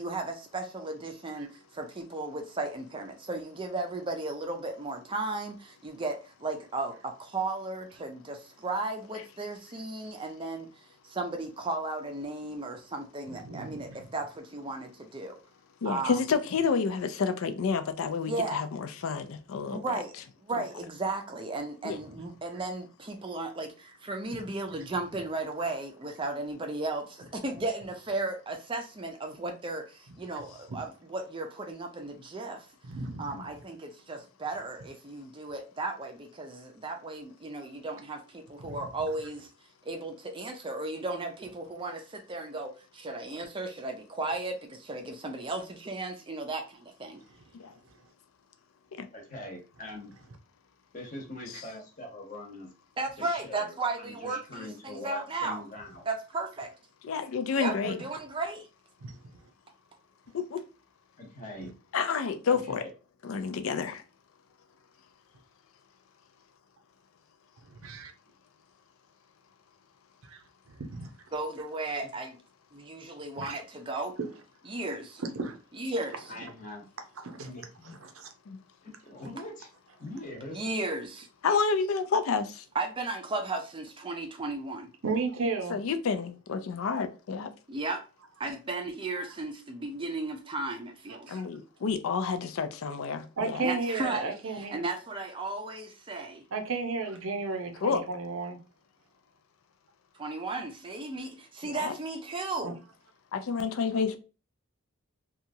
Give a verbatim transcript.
you have a special edition for people with sight impairment. So you give everybody a little bit more time. You get like a, a caller to describe what they're seeing, and then somebody call out a name or something. That, I mean, if that's what you wanted to do. Yeah, because um, it's okay the way you have it set up right now, but that way we yeah. get to have more fun a little right, bit. Right, right, exactly. And and yeah. and then people aren't like, for me to be able to jump in right away without anybody else getting a fair assessment of what they're, you know, of what you're putting up in the GIF. Um, I think it's just better if you do it that way, because that way, you know, you don't have people who are always able to answer, or you don't have people who want to sit there and go, should I answer? Should I be quiet? Because should I give somebody else a chance? You know, that kind of thing. Yeah. Yeah. Okay. Um, this is my first ever run. That's right. That's why we work these things out now. out. That's perfect. Yeah, you're doing yeah, great. You're doing great. Okay. All right, go for it. Learning together. Go the way I usually want it to go. Years. Years. I have. Years. Years. How long have you been on Clubhouse? I've been on Clubhouse since twenty twenty-one. Me too. So you've been working hard. Yeah. Yep. I've been here since the beginning of time, it feels. And we, we all had to start somewhere. I yeah. came here. Right. I came here. And that's what I always say. I came here in January of twenty twenty-one. twenty-one, see? Me, see, that's me too. I came around twenty twenty.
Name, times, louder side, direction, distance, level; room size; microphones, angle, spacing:
voice 1, 0.0-10.7 11.0-15.4 15.8-16.3 18.3-18.6 19.7-20.1 20.4-32.7 33.2-39.5 39.9-47.2 53.0-55.6 56.1-56.7 57.6-58.7 71.3-72.4 72.7-74.2 74.7-75.2 75.7-76.3 80.5-81.3 82.7-84.9 87.7-88.0 88.4-91.4 93.6-96.5 100.2-102.8, right 2 dB, 25° right, 0.4 m, -35 dB
voice 2, 13.3-14.1 30.7-30.8 32.9-33.3 38.6-38.7 59.0-59.2 67.8-68.1 70.2-70.4 70.7-71.1 73.4-73.6 74.2-74.3 75.2-75.6 77.2-77.5 78.0-78.3 85.0-85.8 91.3-91.4 93.4-94.8 96.5-98.6 102.6-102.7, right 4 dB, 80° right, 0.6 m, -34 dB
voice 3, 15.8-20.0 20.5-20.6 21.8-22.0 33.3-33.5 47.5-47.7 49.0-49.1 57.0-58.0 60.3-60.6 61.9-62.8 63.2-64.0 78.5-78.6 81.4-82.6 85.7-87.5 91.3-93.7 97.8-98.0 101.6-101.9 103.3-104.2, left 5 dB, 80° left, 0.4 m, -29 dB
voice 4, 49.1-50.1 50.9-52.7 53.2-56.0 61.2-61.7 62.5-62.9 76.3-76.8 77.4-78.0 78.8-79.7 80.0-80.7, left 1 dB, 35° left, 0.8 m, -42 dB
2.8 x 2.3 x 2.6 m
head